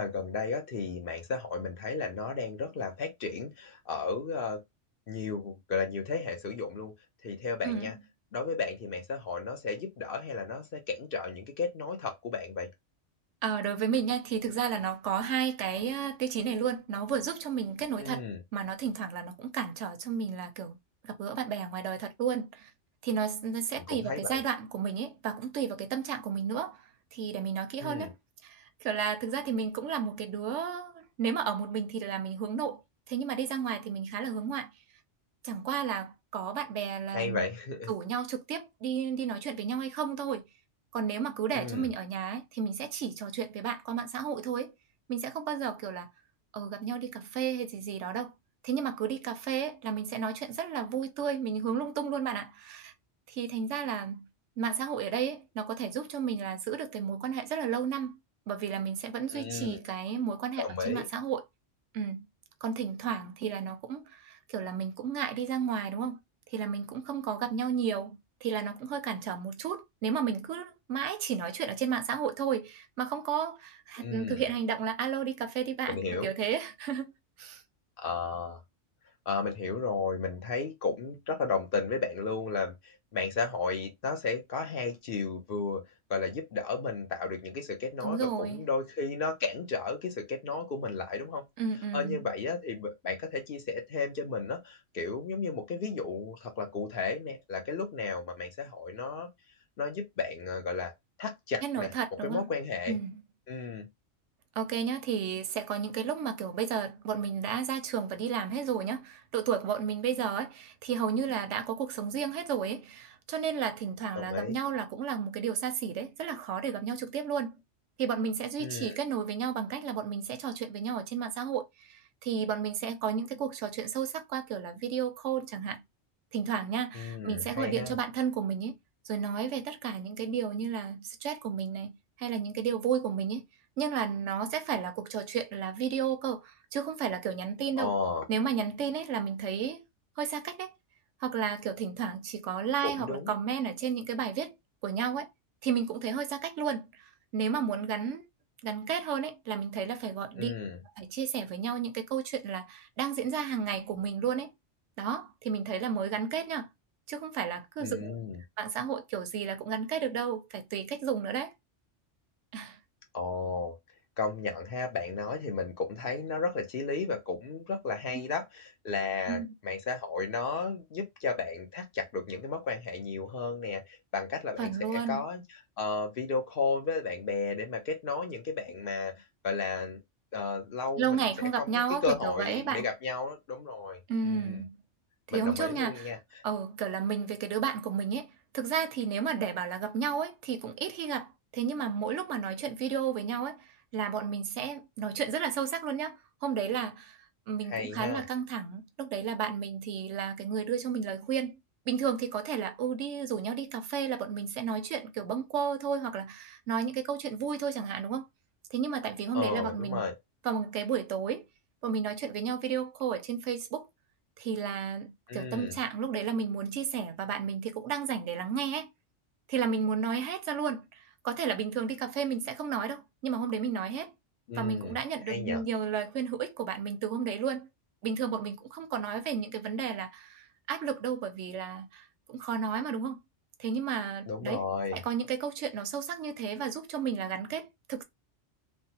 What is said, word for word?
À, gần đây á, thì mạng xã hội mình thấy là nó đang rất là phát triển ở, ờ, nhiều, gọi là, nhiều thế hệ sử dụng luôn. Thì theo bạn Ừm. nha, đối với bạn thì mạng xã hội nó sẽ giúp đỡ hay là nó sẽ cản trở những cái kết nối thật của bạn vậy? Ờ, đối với mình nha, thì thực ra là nó có hai cái, a, tiêu chí này luôn. Nó vừa giúp cho mình kết nối thật, Ừm, mà nó thỉnh thoảng là nó cũng cản trở cho mình là, kiểu, gặp gỡ bạn bè ở ngoài đời thật luôn. Thì nó s nó sẽ mình tùy cũng vào thấy cái giai vậy. đoạn của mình ấy, và cũng tùy vào cái tâm trạng của mình nữa. Thì để mình nói kỹ hơn nhá. Ừm, Kiểu là, thực ra thì mình cũng là một cái đứa nếu mà ở một mình thì là mình hướng nội, thế nhưng mà đi ra ngoài thì mình khá là hướng ngoại. Chẳng qua là có bạn bè là hay vậy. rủ nhau trực tiếp đi đi nói chuyện với nhau hay không thôi. Còn nếu mà cứ để cho mình Ừm, ở nhà ấy, thì mình sẽ chỉ trò chuyện với bạn qua mạng xã hội thôi ấy. Mình sẽ không bao giờ, kiểu là, ờ, gặp nhau đi cà phê hay gì gì đó đâu. Thế nhưng mà cứ đi cà phê ấy, là mình sẽ nói chuyện rất là vui tươi, mình hướng lung tung luôn bạn ạ. Thì thành ra là mạng xã hội ở đây ấy, nó có thể giúp cho mình là giữ được cái mối quan hệ rất là lâu năm, bởi vì là mình sẽ vẫn duy ừm, trì cái mối quan hệ ở đồng trên mạng ý. xã hội. Ừm, còn thỉnh thoảng thì là nó cũng, kiểu là, mình cũng ngại đi ra ngoài, đúng không? Thì là mình cũng không có gặp nhau nhiều, thì là nó cũng hơi cản trở một chút. Nếu mà mình cứ mãi chỉ nói chuyện ở trên mạng xã hội thôi, mà không có h thực hiện Ừm, hành động là "A lô, đi cà phê đi mình bạn", kiểu, hiểu. kiểu thế. Ờ. Ờ, mình hiểu rồi, mình thấy cũng rất là đồng tình với bạn luôn là mạng xã hội nó sẽ có hai chiều, vừa, gọi là, giúp đỡ mình tạo được những cái sự kết Đúng nối và rồi. cũng đôi khi nó cản trở cái sự kết nối của mình lại, đúng hông? Ừm, Ờ, như ừm. vậy á thì b bạn có thể chia sẻ thêm cho mình á, kiểu, giống như một cái ví dụ thật là cụ thể nè, là cái lúc nào mà mạng xã hội nó nó giúp bạn, ờ, gọi là, thắt chặt Kết nối nè, thật, một cái đúng mối không? quan hệ. Ừm. Ừm, OK nhá, thì sẽ có những cái lúc mà, kiểu, bây giờ bọn mình đã ra trường và đi làm hết rồi nhá. Độ tuổi của bọn mình bây giờ ấy, thì hầu như là đã có cuộc sống riêng hết rồi ấy. Cho nên là thỉnh thoảng là đồng gặp ý. nhau là cũng là một cái điều xa xỉ đấy, rất là khó để gặp nhau trực tiếp luôn. Thì bọn mình sẽ duy trì Ừm, kết nối với nhau bằng cách là bọn mình sẽ trò chuyện với nhau ở trên mạng xã hội. Thì bọn mình sẽ có những cái cuộc trò chuyện sâu sắc qua, kiểu là, video call chẳng hạn. Thỉnh thoảng nha, mình ừm, sẽ gọi hay điện cho ha. bạn thân của mình ấy, rồi nói về tất cả những cái điều như là stress của mình này, hay là những cái điều vui của mình ấy. Nhưng là nó sẽ phải là cuộc trò chuyện là video cơ, chứ không phải là, kiểu, nhắn tin đâu. Ờ, Nếu mà nhắn tin ấy là mình thấy hơi xa cách ấy, hoặc là, kiểu, thỉnh thoảng chỉ có like cũng hoặc là đúng. comment ở trên những cái bài viết của nhau ấy, thì mình cũng thấy hơi xa cách luôn. Nếu mà muốn gắn gắn kết hơn ấy, là mình thấy là phải gọi điện, Ừm. phải chia sẻ với nhau những cái câu chuyện là đang diễn ra hàng ngày của mình luôn ấy. Đó, thì mình thấy là mới gắn kết nha, chứ không phải là cứ dựng Ừm, mạng xã hội kiểu gì là cũng gắn kết được đâu, phải tùy cách dùng nữa đấy. ồ, công nhận ha, bạn nói thì mình cũng thấy nó rất là chí lý và cũng rất là Ừm. hay đó, là Ừm. mạng xã hội nó giúp cho bạn thắt chặt được những cái mối quan hệ nhiều hơn nè, bằng cách là bạn Chuẩn sẽ luôn. có, ờ, video call với bạn bè để mà kết nối những cái bạn mà, gọi là, ờ, lâu Lâu mình ngày sẽ không gặp không có nhau cái á, cơ kiểu, kiểu vậy ấy hội để bạn. gặp nhau á. Đúng rồi, ừm, Ừm. Thì mình hôm đồng trước ý nha, luôn nha. ờ, kiểu là, mình với cái đứa bạn của mình ấy, thực ra thì nếu mà để bảo là gặp nhau ấy, thì cũng ít khi gặp. Thế nhưng mà mỗi lúc mà nói chuyện video với nhau ấy, là bọn mình sẽ nói chuyện rất là sâu sắc luôn nhá. Hôm đấy là, mình cũng Hay khá là ha. căng thẳng, lúc đấy là bạn mình thì là cái người đưa cho mình lời khuyên. Bình thường thì có thể là, ừ, đi rủ nhau đi cà phê là bọn mình sẽ nói chuyện, kiểu, bâng quơ thôi, hoặc là nói những cái câu chuyện vui thôi chẳng hạn, đúng không? Thế nhưng mà tại vì hôm đấy là Ờ, bọn đúng mình rồi. vào một cái buổi tối, bọn mình nói chuyện với nhau video call ở trên Facebook, thì là, kiểu, tâm Ừm, trạng lúc đấy là mình muốn chia sẻ và bạn mình thì cũng đang rảnh để lắng nghe ấy, thì là mình muốn nói hết ra luôn. Có thể là bình thường đi cà phê mình sẽ không nói đâu, nhưng mà hôm đấy mình nói hết và mình cũng ừm, đã nhận được hay nhỉ? nhiều lời khuyên hữu ích của bạn mình từ hôm đấy luôn. Bình thường bọn mình cũng không có nói về những cái vấn đề là áp lực đâu, bởi vì là cũng khó nói mà, đúng không? Thế nhưng mà Đúng đấy, sẽ rồi. có những cái câu chuyện nó sâu sắc như thế và giúp cho mình là gắn kết thực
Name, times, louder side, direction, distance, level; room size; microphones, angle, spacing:
voice 1, 0.0-4.6 5.1-6.9 7.2-7.9 8.3-12.7 18.0-18.4 23.7-24.4 27.8-28.1 37.1-37.9 41.5-41.9 59.3-59.8 60.6-61.1 74.0-74.4 75.9-76.3 78.0-78.6 79.3-85.8 86.1-91.4 91.9-99.3 99.8-100.9 101.2-101.9 102.2-103.0 103.5-103.9 114.2-114.5 118.6-119.0 126.9-128.0 137.8-138.3 142.8-143.3 150.4-150.8 157.8-158.4 163.1-163.8 164.2-175.4 175.8-180.0 180.3-184.6 185.3-186.4 197.7-198.2 209.3-210.1 215.3-215.8 224.5-224.9 225.3-225.6 234.3-235.0, left 4 dB, 55° left, 0.8 m, -33 dB
voice 2, 13.4-18.2 18.5-20.8 21.0-22.7 23.0-26.8 27.1-28.2 28.4-32.8 33.1-34.7 35.4-37.5 37.9-40.4 40.9-44.7 45.1-46.1 46.5-48.3 48.6-52.9 53.3-54.3 54.6-58.2 58.5-61.4 61.9-62.3 62.6-66.2 66.5-77.6 88.0-88.7 91.6-92.3 101.6-102.5 102.9-103.1 104.6-117.6 118.0-125.8 126.3-128.8 129.1-133.4 133.8-137.9 138.3-139.8 140.2-140.7 141.2-144.5 144.8-145.3 145.6-146.9 147.3-148.2 148.6-150.5 151.0-154.5 155.0-156.7 157.1-158.2 158.6-161.5 162.5-162.8 169.3-169.5 174.6-175.2 181.0-182.9 184.1-184.8 185.3-186.1 186.4-197.2 197.5-201.6 201.9-208.3 208.7-210.0 210.4-211.4 211.8-213.9 214.4-218.9 219.5-224.1 224.5-227.7 228.0-233.2 233.6-234.6 234.9-238.0, right 7 dB, 85° right, 0.9 m, -32 dB
3.3 x 2.0 x 2.8 m
omnidirectional pair, 1.2 m